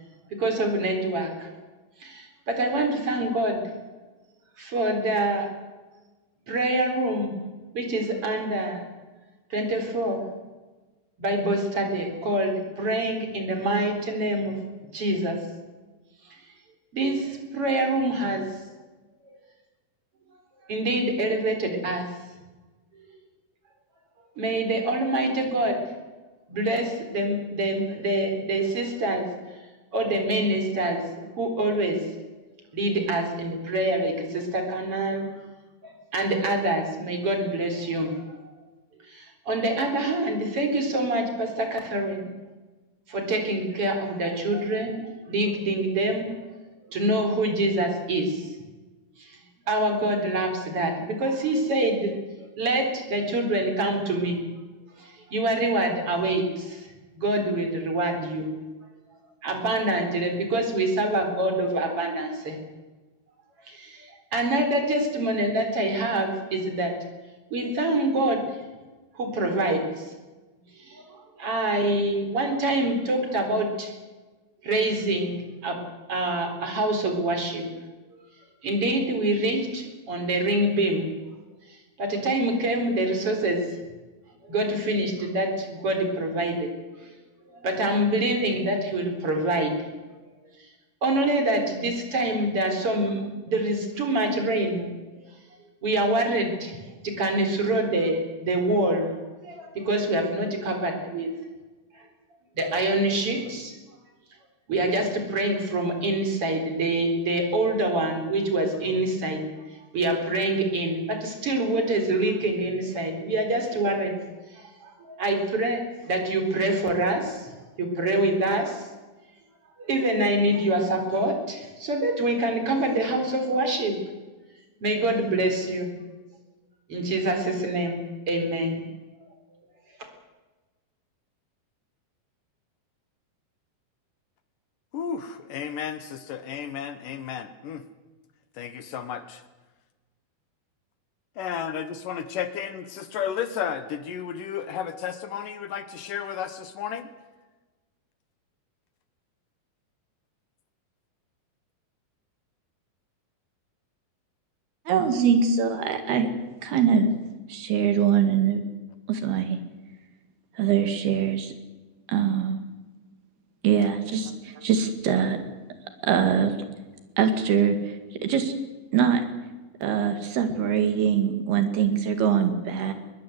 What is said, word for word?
because of network. But I want to thank God for the prayer room, which is under twenty-four Bible study called Praying in the Mighty Name of Jesus. This prayer room has indeed elevated us. May the Almighty God bless the, the, the, the sisters or the ministers who always lead us in prayer, like Sister Canal and others. May God bless you. On the other hand, thank you so much, Pastor Catherine, for taking care of the children, leading them to know who Jesus is. Our God loves that, because he said, let the children come to me. Your reward awaits. God will reward you abundantly, because we serve a God of abundance. Another testimony that I have is that we thank God who provides. I one time talked about raising a, a, a house of worship. Indeed, we reached on the ring beam. But the time came, the resources got finished that God provided. But I'm believing that he will provide. Only that this time there, some, there is too much rain. We are worried it can throw the, the wall, because we have not covered with the iron sheets. We are just praying from inside. The, the older one, which was inside, we are praying in, but still water is leaking inside. We are just worried. I pray that you pray for us, you pray with us. Even I need your support so that we can cover the house of worship. May God bless you. In Jesus' name, amen. Whew. Amen, sister. Amen. Amen. Mm. Thank you so much. And I just want to check in, Sister Alyssa. Did you would you have a testimony you would like to share with us this morning? I don't think so. I, I kind of shared one in the, with my other shares. Um, yeah, just just uh, uh, after just not uh, separating when things are going bad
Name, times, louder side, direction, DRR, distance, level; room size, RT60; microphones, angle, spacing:
voice 1, 0.3-1.6 2.0-3.7 4.6-5.5 6.5-7.5 7.7-8.8 9.5-10.3 11.2-14.6 14.9-15.4 16.9-18.5 20.7-22.1 24.4-25.8 26.5-29.6 29.9-32.0 32.7-35.3 35.8-38.2 39.1-42.3 43.1-46.4 46.9-48.5 49.2-49.4 49.7-54.4 55.0-58.5 59.4-62.6 63.7-67.0 67.5-68.4 69.1-70.0 70.7-73.9 74.6-75.8 76.1-77.7 78.6-81.1 81.7-83.8 84.4-86.7 87.0-87.1 87.5-89.8 91.0-94.9 95.8-96.8 97.0-101.3 101.9-102.0 102.5-103.7 104.7-118.9 119.8-124.0 124.8-125.9 126.9-128.0 128.3-128.8, right 1 dB, 35° right, 5 dB, 4.8 m, -26 dB
voice 2, 134.9-137.8 138.6-139.4 141.4-147.1 156.0-156.1, left 8 dB, 70° left, 11 dB, 2.6 m, -33 dB
voice 3, 154.9-156.3 156.6-157.1 157.5-158.6 159.1-159.6 160.6-161.5 162.1-162.6 163.6-165.4 166.0-166.5 167.2-167.8 168.2-168.5 168.9-169.2 169.8-172.9, right 7 dB, 90° right, 8 dB, 4.1 m, -23 dB
22.0 x 21.0 x 8.1 m, 1.2 s
omnidirectional pair, 4.4 m